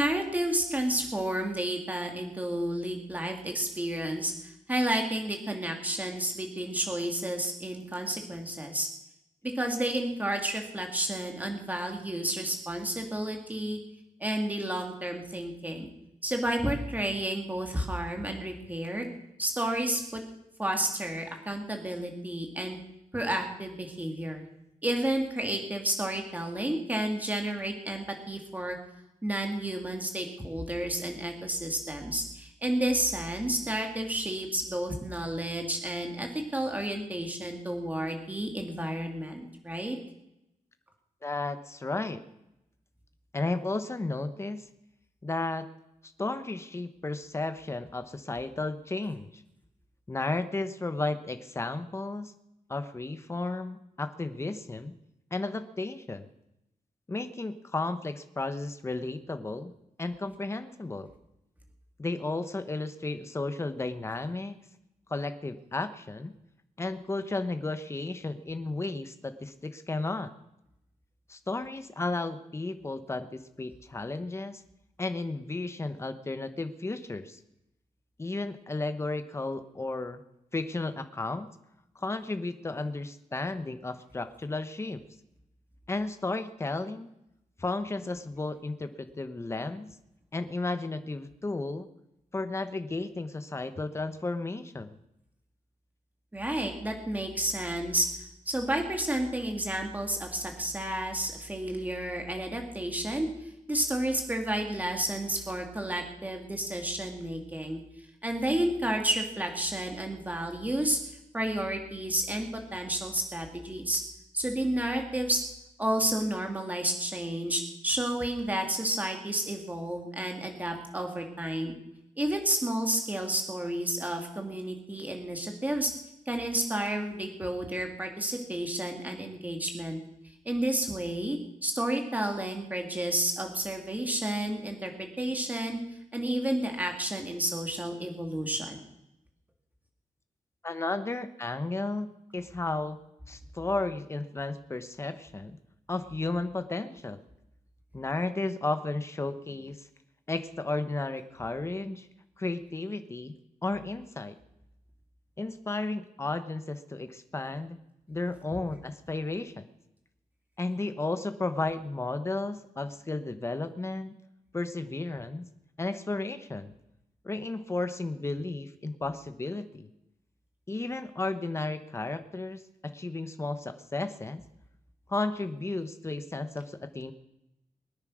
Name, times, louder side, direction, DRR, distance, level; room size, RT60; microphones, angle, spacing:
voice 1, 0.0-8.9 9.4-13.8 14.2-15.9 16.2-19.1 19.4-20.2 20.6-22.8 23.1-24.4 24.8-28.8 29.2-40.0 96.3-98.1 98.5-103.3 103.7-107.8 108.2-111.0 111.3-114.0 114.3-115.4 115.8-121.8 122.2-125.9 126.3-130.0 130.5-135.8 136.1-138.8, right 1 dB, 10° right, 3 dB, 2.5 m, -31 dB
voice 2, 41.2-42.2 43.3-44.7 45.2-45.7 46.0-49.4 50.1-52.3 52.7-54.9 55.3-56.3 57.1-59.7 60.0-61.1 62.0-64.6 65.1-66.3 66.8-70.3 71.3-74.6 75.0-77.4 78.2-80.2 80.5-81.5 81.9-85.0 85.9-87.1 87.6-89.9 90.3-91.9 92.3-95.0 140.6-143.0 143.3-145.6 145.9-147.2 147.9-149.9 150.3-152.1 152.4-154.3 155.4-157.8 158.1-159.7 160.6-164.1 164.5-165.5 165.8-166.7 167.2-169.9 170.7-174.4 175.1-177.1, left 2 dB, 20° left, 10 dB, 1.0 m, -33 dB
22.0 x 9.8 x 6.3 m, 0.86 s
wide cardioid pair, 160°, 13 cm